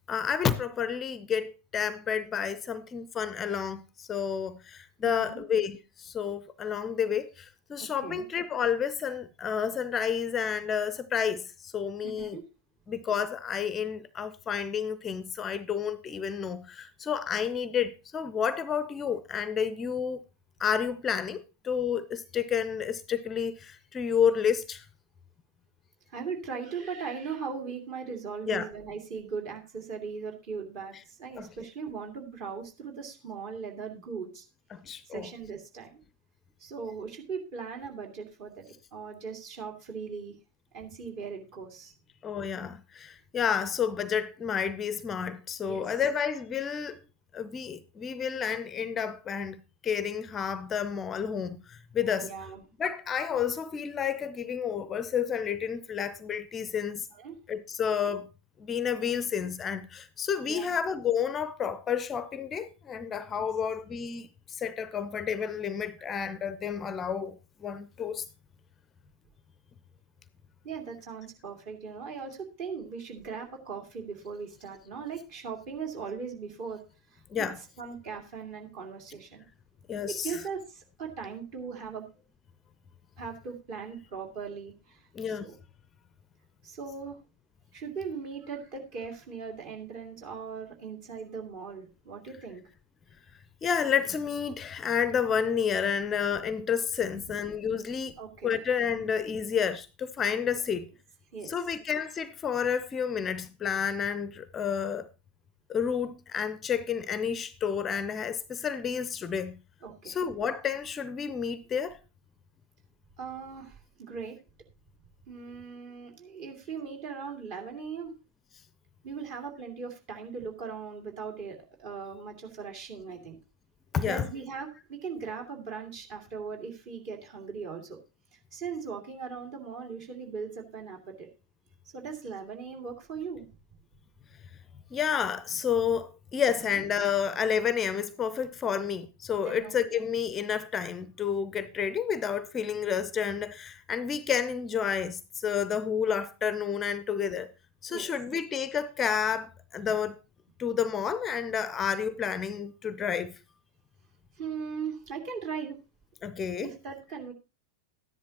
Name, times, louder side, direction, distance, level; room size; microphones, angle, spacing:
voice 1, 0.1-12.4 12.9-20.2 20.6-24.9 28.4-28.7 31.4-31.5 34.7-35.3 42.2-47.0 47.3-49.6 49.8-52.3 52.8-57.1 57.5-58.3 58.6-68.3 77.3-77.6 79.9-80.3 85.1-85.5 93.6-98.2 98.4-100.9 101.5-105.1 105.7-109.6 110.0-112.0 123.9-124.3 134.9-147.5 147.8-150.2 150.6-153.4 156.2-156.7, left 7 dB, 25° left, 0.6 m, -30 dB
voice 2, 5.0-5.4 7.8-8.2 12.0-12.4 26.1-34.4 35.1-36.0 36.6-40.4 40.7-41.9 45.6-45.9 52.2-52.7 57.1-57.3 60.4-60.7 63.4-63.5 70.6-76.8 77.1-77.5 77.8-79.4 80.1-82.0 83.2-85.5 86.6-87.2 87.7-92.6 97.1-97.4 98.2-98.6 101.3-101.6 109.8-110.2 113.2-114.4 115.3-118.1 119.0-123.4 124.0-128.0 128.3-131.3 131.9-133.5 136.6-136.8 139.4-140.0 147.9-148.1 154.4-155.8 156.6-157.3, right 5 dB, 40° right, 2.6 m, -39 dB
13.5 x 10.5 x 2.9 m
figure-of-eight pair, 90°, 0 cm